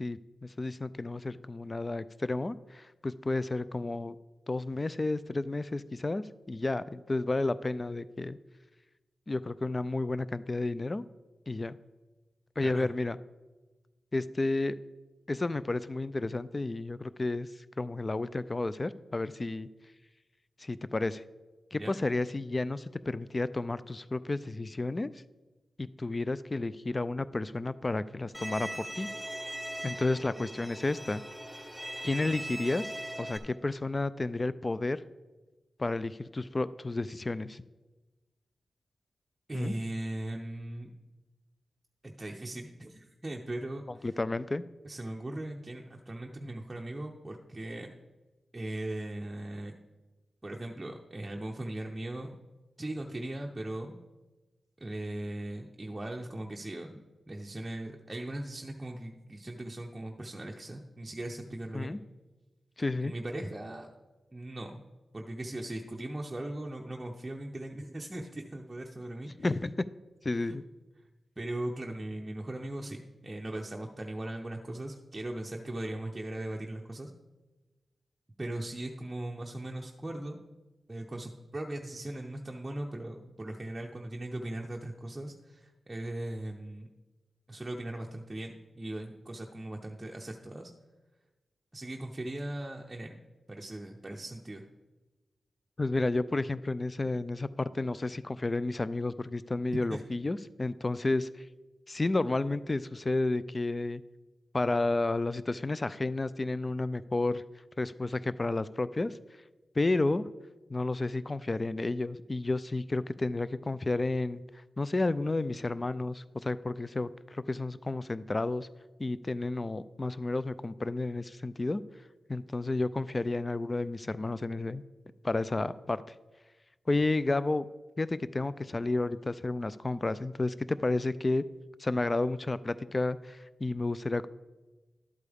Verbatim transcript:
Si me estás diciendo que no va a ser como nada extremo, pues puede ser como dos meses, tres meses quizás, y ya. Entonces vale la pena de que yo creo que una muy buena cantidad de dinero y ya. Oye, a ver, Claro. mira, este, esto me parece muy interesante y yo creo que es como que la última que vamos a hacer. A ver si, si te parece. ¿Qué ¿Ya? pasaría si ya no se te permitiera tomar tus propias decisiones y tuvieras que elegir a una persona para que las tomara por ti? Entonces la cuestión es esta. ¿Quién elegirías? O sea, ¿qué persona tendría el poder para elegir tus, pro- tus decisiones? ¿Mm? Em, está difícil, pero Completamente. se me ocurre quién actualmente es mi mejor amigo porque, eh, por ejemplo, en algún familiar mío sí confiaría, pero eh, igual como que sí, decisiones, hay algunas decisiones como que, que siento que son como personales quizás, ni siquiera sé explicarlo bien. ¿Mm? Sí, Con sí. mi pareja, no. Porque qué sé yo, si discutimos o algo, no, no confío en que tenga ese sentido de poder sobre mí. Sí, sí, sí. Pero claro, mi, mi mejor amigo sí. Eh, no pensamos tan igual en algunas cosas. Quiero pensar que podríamos llegar a debatir las cosas. Pero sí es como más o menos cuerdo. Eh, con sus propias decisiones no es tan bueno, pero por lo general cuando tiene que opinar de otras cosas, eh, suele opinar bastante bien y en cosas como bastante acertadas. Así que confiaría en él, para ese, para ese sentido. Pues mira, yo por ejemplo en ese, en esa parte no sé si confiaré en mis amigos porque están medio loquillos. Entonces, sí, normalmente sucede de que para las situaciones ajenas tienen una mejor respuesta que para las propias, pero no lo sé si confiaré en ellos. Y yo sí creo que tendría que confiar en, no sé, alguno de mis hermanos, o sea, porque se- creo que son como centrados y tienen o más o menos me comprenden en ese sentido. Entonces yo confiaría en alguno de mis hermanos en ese, para esa parte. Oye, Gabo, fíjate que tengo que salir ahorita a hacer unas compras. Entonces, ¿qué te parece que, o sea, me agradó mucho la plática y me gustaría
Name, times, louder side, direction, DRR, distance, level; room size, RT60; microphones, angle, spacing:
voice 1, 0.0-4.2 4.5-8.4 9.3-11.0 11.5-11.8 12.6-13.2 14.1-14.8 15.3-17.5 17.8-19.7 20.6-21.2 21.7-25.1 26.0-29.1 29.8-31.2 32.0-32.9 33.2-35.0 35.8-37.6 39.5-39.7 44.0-44.6 61.7-62.0 62.8-63.1 69.4-69.9 70.2-70.6 95.8-101.4 101.9-104.0 104.5-107.4 107.8-109.1 109.8-110.2 110.7-114.4 114.8-118.7 119.0-121.8 122.3-124.8 125.2-126.1 126.9-127.7 128.0-131.5 131.8-134.3, left 2 dB, 30° left, 16 dB, 0.3 m, -31 dB
Bowed string instrument, 28.3-33.4, right 1 dB, 5° left, 1.2 m, -40 dB
voice 2, 39.5-40.9 42.0-44.1 44.8-47.9 48.5-49.7 50.4-52.3 52.8-54.0 54.8-62.0 63.0-63.9 64.3-64.8 65.1-69.3 70.4-70.6 71.4-77.1 78.4-80.4 80.9-86.9 87.5-90.7 91.7-93.2 93.5-94.6 99.7-100.0, right 1 dB, 20° right, 0 dB, 0.7 m, -39 dB
12.0 x 8.3 x 3.5 m, 1.2 s
wide cardioid pair, 90°, 0 cm